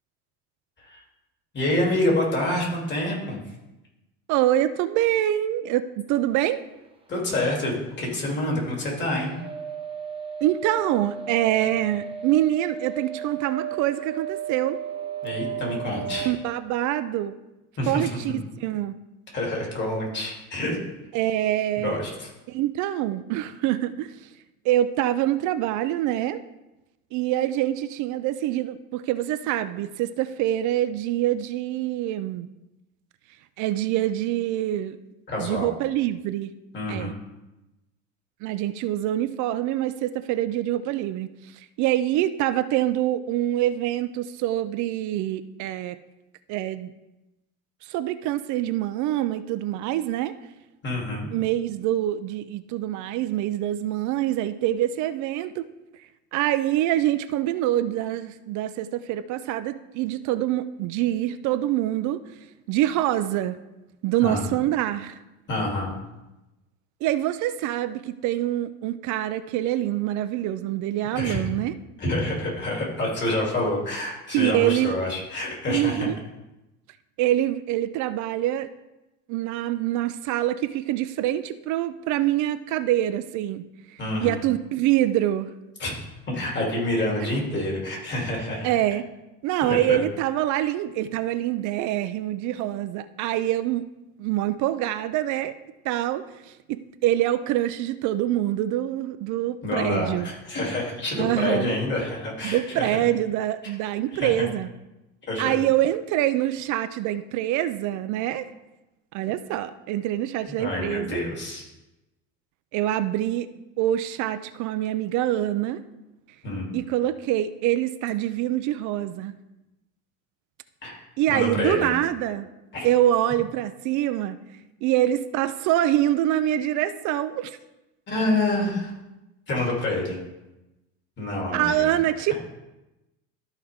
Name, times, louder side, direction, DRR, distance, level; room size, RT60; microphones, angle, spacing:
voice 1, 1.5-3.4 7.1-9.4 15.2-16.3 17.8-18.4 19.3-20.8 21.8-22.3 35.3-35.7 36.7-37.2 50.8-51.3 64.2-64.4 65.5-66.0 71.1-71.4 72.0-76.1 84.0-84.4 85.8-85.9 86.3-88.7 89.6-90.0 99.6-103.0 104.1-104.5 105.3-105.5 110.6-111.6 116.4-116.7 120.8-121.0 121.3-121.9 122.7-122.9 128.1-128.9 129.5-130.2 131.2-131.9, left 1 dB, 35° left, -2 dB, 2.9 m, -27 dB
voice 2, 4.3-6.6 10.4-14.8 16.2-17.3 17.9-19.0 21.1-22.0 22.5-24.2 24.6-26.4 27.1-32.5 33.6-35.0 35.4-36.5 36.9-37.1 38.4-46.0 46.5-46.9 47.8-50.3 51.3-55.6 56.3-62.2 62.7-63.6 64.0-65.2 67.0-71.7 74.3-74.9 75.7-76.2 77.2-78.7 79.3-83.6 83.9-85.5 87.2-87.3 88.6-89.1 89.4-93.8 94.2-95.6 95.8-100.3 101.1-101.8 102.4-104.7 105.4-108.5 109.1-111.2 112.7-113.5 113.8-115.8 116.7-119.4 121.2-122.5 122.8-124.4 124.8-127.6 131.5-132.3, right 13 dB, 65° right, 12 dB, 0.5 m, -25 dB
sound 1, 9.4-16.3, right 8 dB, 15° right, 1.0 m, -34 dB
13.0 x 4.6 x 3.6 m, 0.99 s
cardioid pair, 125°, 32 cm